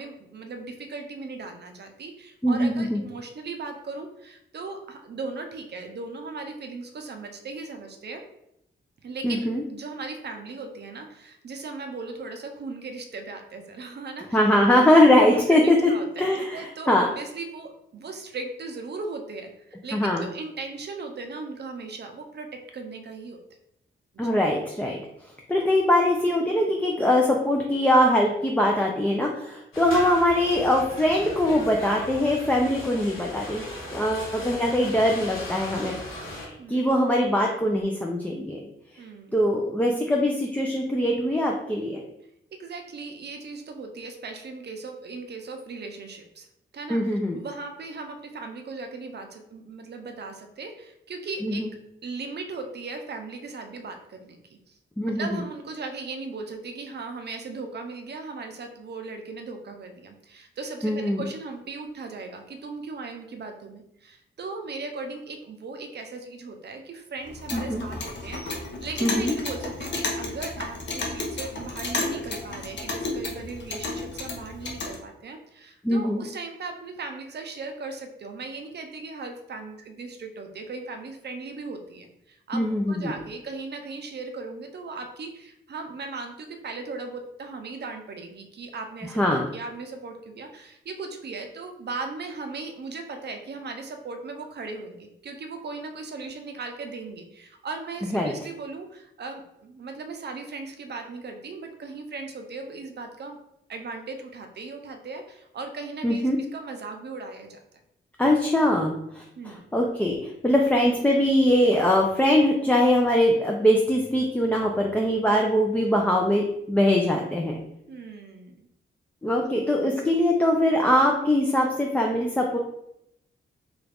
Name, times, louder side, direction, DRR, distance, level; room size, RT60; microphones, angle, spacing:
voice 1, 0.0-8.2 9.0-9.4 9.7-14.3 14.8-14.9 15.3-16.1 16.4-22.5 22.7-23.4 24.1-24.3 36.6-36.9 39.0-39.3 42.5-46.5 46.7-47.0 47.3-51.6 52.0-54.8 55.2-82.6 82.9-89.2 89.5-103.4 103.7-107.6 109.4-109.6 117.9-118.7, right 3 dB, 55° right, 4 dB, 0.6 m, -38 dB
voice 2, 2.4-3.0 9.2-9.6 14.3-15.9 16.2-17.1 19.9-20.3 24.2-25.0 25.5-33.6 33.9-35.9 36.2-38.6 39.3-42.0 46.9-47.4 51.4-51.7 55.0-55.4 60.8-61.3 67.5-67.8 69.0-69.3 75.8-76.2 82.5-83.1 89.2-89.5 98.0-98.3 106.0-106.4 108.2-117.6 119.2-122.6, left 1 dB, 5° left, 0 dB, 0.4 m, -22 dB
sound 1, 29.7-36.5, left 1 dB, 80° left, 1.2 m, -38 dB
Clock, 67.2-75.0, left 2 dB, 60° left, 0.7 m, -32 dB
3.0 x 2.4 x 3.4 m, 0.78 s
cardioid pair, 75°, 21 cm